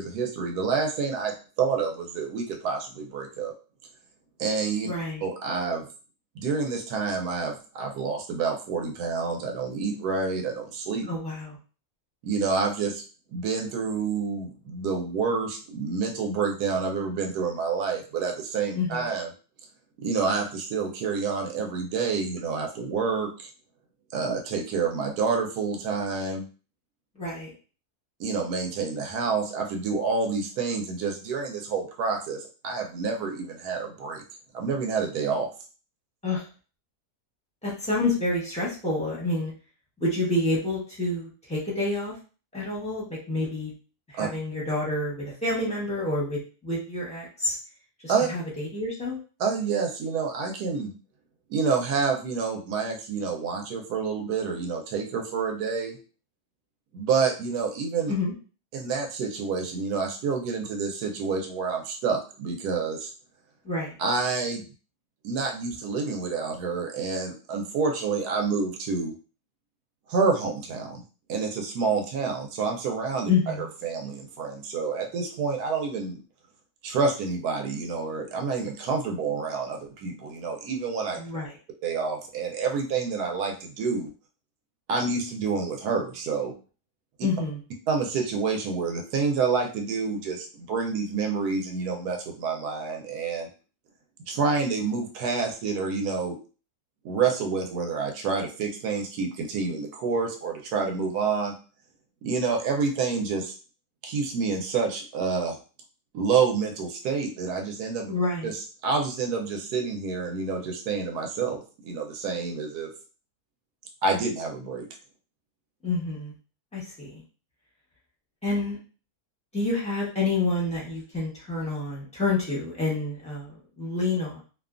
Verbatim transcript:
history. The last thing I thought of was that we could possibly break up. And you Right. know, I've during this time I've I've lost about forty pounds. I don't eat right. I don't sleep. Oh, wow. You know, I've just been through the worst mental breakdown I've ever been through in my life. But at the same Mhm. time, you know, I have to still carry on every day. You know, I have to work, uh, take care of my daughter full time, Right. you know, maintain the house. I have to do all these things. And just during this whole process, I have never even had a break. I've never even had a day off. Ugh, that sounds very stressful. I mean, would you be able to take a day off at all? Like maybe Uh, having your daughter with a family member or with with your ex just to uh, have a day to yourself? uh, yes, you know, I can, you know, have, you know, my ex, you know, watch her for a little bit or, you know, take her for a day. But, you know, even Mhm. in that situation, you know, I still get into this situation where I'm stuck because Right. I not used to living without her. And unfortunately, I moved to her hometown and it's a small town. So I'm surrounded by Mhm. her family and friends. So at this point, I don't even trust anybody, you know, or I'm not even comfortable around other people, you know, even when I take Right. the day off and everything that I like to do, I'm used to doing with her. So you know, Mhm. become a situation where the things I like to do just bring these memories and, you know, mess with my mind and trying to move past it or, you know, wrestle with whether I try to fix things, keep continuing the course or to try to move on. You know, everything just keeps me in such a low mental state that I just end up Right. just, I'll just end up just sitting here and, you know, just saying to myself, you know, the same as if I didn't have a break. Mhm. I see. And do you have anyone that you can turn on turn to and, uh, lean on?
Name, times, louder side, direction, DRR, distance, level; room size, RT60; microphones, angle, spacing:
voice 1, 0.0-3.5 4.4-4.9 5.2-5.9 6.4-11.1 12.2-13.0 13.3-19.3 20.0-23.5 24.1-26.4 28.2-34.2 34.5-35.5 44.2-44.3 48.1-48.3 49.4-50.9 51.5-56.0 56.9-58.1 58.7-63.1 64.0-64.6 65.2-69.1 70.1-71.0 71.3-76.2 76.8-81.2 81.8-84.1 84.9-86.5 87.9-93.5 94.3-96.4 97.0-101.5 102.2-103.5 104.0-105.6 106.1-108.1 108.4-112.9 114.0-114.9, right 5 dB, 85° right, 2 dB, 1.1 m, -28 dB
voice 2, 4.8-5.2 11.1-11.6 18.7-19.1 27.2-27.5 36.2-36.4 37.6-39.5 40.0-42.1 42.5-43.7 44.1-47.6 48.0-49.2 58.1-58.3 63.6-63.9 73.3-73.7 81.2-81.5 87.2-87.6 108.1-108.5 115.8-116.3 116.7-117.2 118.4-118.8 119.5-124.4, left 2 dB, 5° left, -6 dB, 0.6 m, -28 dB
2.7 x 2.3 x 2.4 m, 0.36 s
omnidirectional pair, 1.6 m